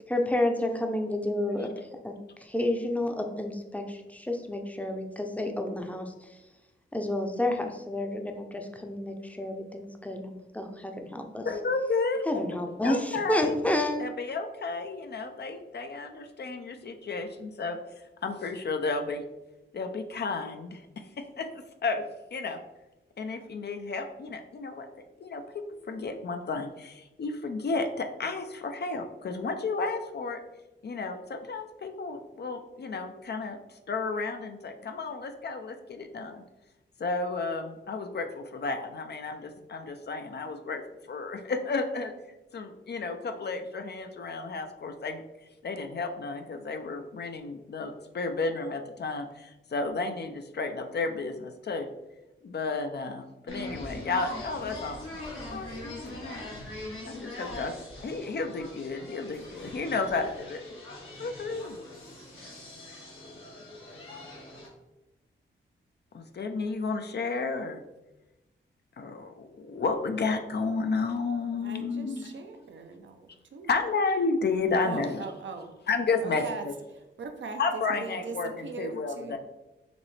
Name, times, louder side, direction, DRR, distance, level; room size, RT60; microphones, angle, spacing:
voice 1, 0.0-1.7 2.0-2.1 2.4-6.1 6.9-11.4 12.3-14.0, left 1 dB, 5° left, 3 dB, 0.6 m, -30 dB
voice 2, 11.4-12.5 12.8-13.5 14.0-17.8 18.2-19.2 19.7-21.5 21.8-22.0 22.3-22.6 23.2-24.9 25.2-30.4 30.8-33.6 33.9-36.4 37.0-40.8 41.1-42.1 42.5-45.2 45.6-51.9 52.4-55.2 55.5-56.5 57.0-57.7 58.0-60.6 61.2-61.8 66.1-67.8 69.0-72.3 73.7-75.2 75.9-76.7 77.6-79.4, left 4 dB, 55° left, 6 dB, 0.5 m, -32 dB
sound 1, 53.5-64.7, left 1 dB, 80° left, 1.5 m, -42 dB
voice 3, 71.6-73.7 74.8-75.8 76.2-76.7 76.9-79.4, right 4 dB, 65° right, 5 dB, 0.6 m, -40 dB
5.1 x 3.0 x 3.2 m, 1.0 s
cardioid pair, 60°, 20 cm